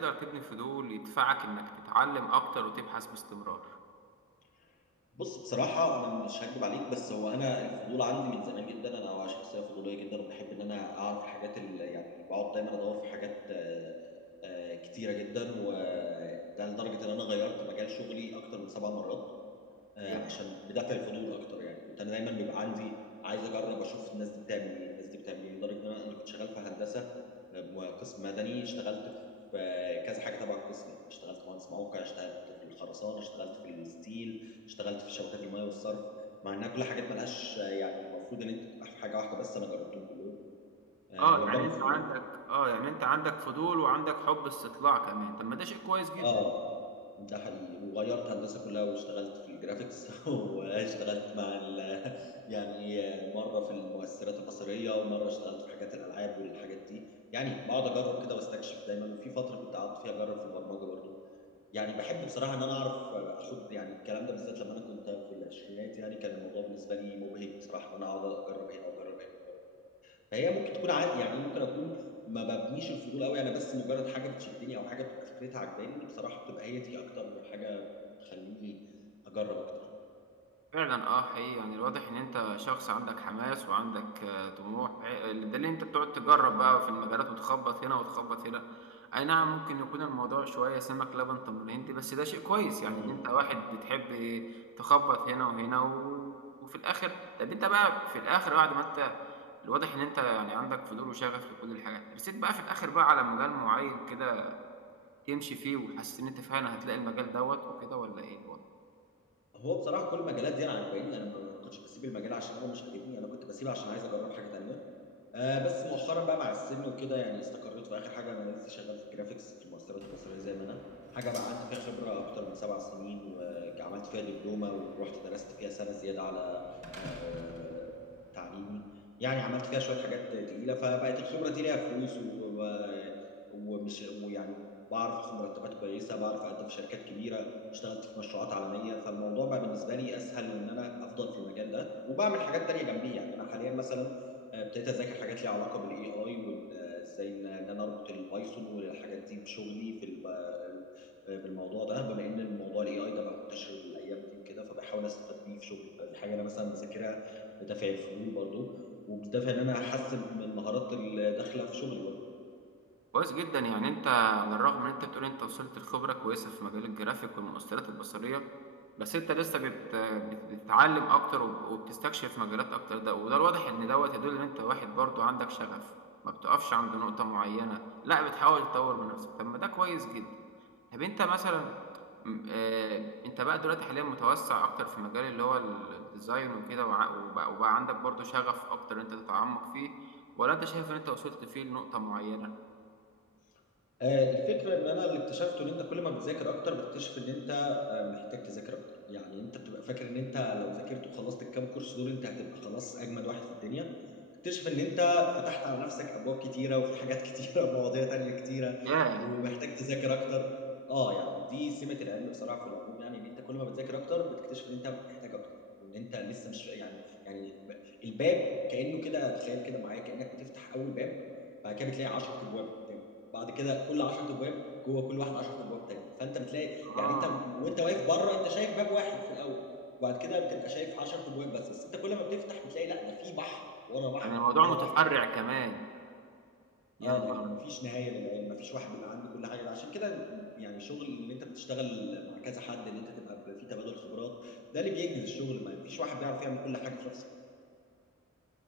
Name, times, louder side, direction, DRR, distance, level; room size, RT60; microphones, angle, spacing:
voice 1, 0.0-3.6 20.1-20.4 41.2-42.2 42.5-46.3 80.7-88.6 89.1-94.4 94.8-96.3 96.6-99.2 99.6-104.6 105.3-108.6 163.1-168.4 169.0-175.8 176.2-180.3 180.9-181.7 182.2-189.9 190.4-192.5 208.9-209.3 226.9-227.4 234.2-235.8 237.0-237.4, right 6 dB, 75° right, 11 dB, 0.4 m, -31 dB
voice 2, 5.2-13.9 14.4-19.2 20.0-22.9 23.2-27.1 27.5-29.1 29.5-31.0 31.2-36.0 36.4-40.3 41.1-42.0 46.2-46.6 47.2-57.0 57.3-61.1 61.7-69.6 70.0-72.0 72.3-77.9 78.2-78.8 79.2-79.7 92.9-93.3 109.5-114.8 115.3-120.8 121.1-126.6 126.9-128.0 128.3-128.8 129.2-133.1 133.5-134.6 134.9-144.1 144.5-155.2 155.5-158.7 159.1-162.2 194.0-198.8 199.1-203.9 204.4-208.9 209.2-210.5 210.9-215.5 215.8-217.0 217.2-221.1 221.6-223.0 223.3-224.6 224.8-229.6 230.0-233.6 233.9-234.9 237.0-247.2, left 3 dB, 40° left, 2 dB, 0.5 m, -36 dB
Slam, 120.0-129.0, right 1 dB, 35° right, 0.7 m, -53 dB
7.4 x 5.5 x 5.4 m, 2.3 s
head